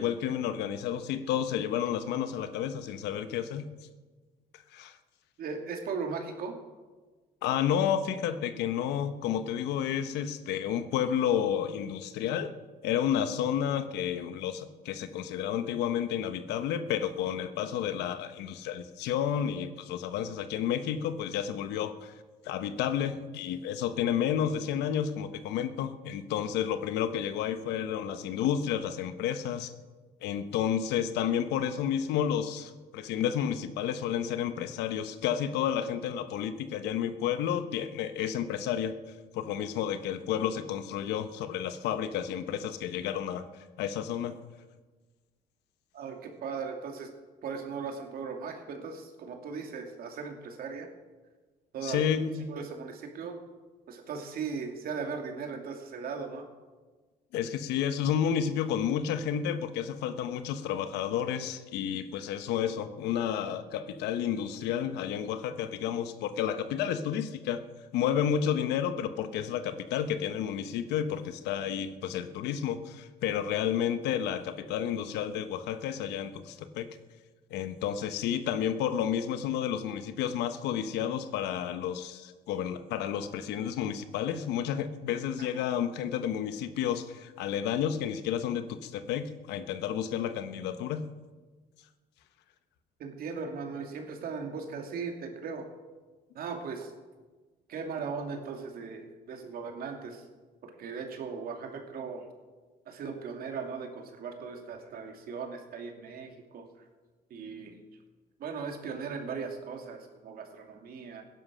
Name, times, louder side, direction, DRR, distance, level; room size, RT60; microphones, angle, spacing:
voice 1, 0.0-3.7 4.7-5.0 7.4-12.5 12.8-22.1 22.4-29.7 30.2-39.0 39.3-43.5 43.8-44.4 51.8-52.5 57.3-67.6 67.9-76.9 77.5-91.1 107.4-107.5, left 9 dB, 85° left, 11 dB, 1.1 m, -31 dB
voice 2, 5.4-6.6 45.9-47.1 47.4-50.9 51.7-52.0 52.5-53.4 53.9-56.4 85.4-85.5 93.0-95.7 96.3-96.9 97.7-100.3 100.6-102.3 102.9-106.7 107.3-107.8 108.4-111.2, right 5 dB, 60° right, 4 dB, 2.5 m, -38 dB
16.0 x 11.0 x 6.3 m, 1.3 s
cardioid pair, 110°, 17 cm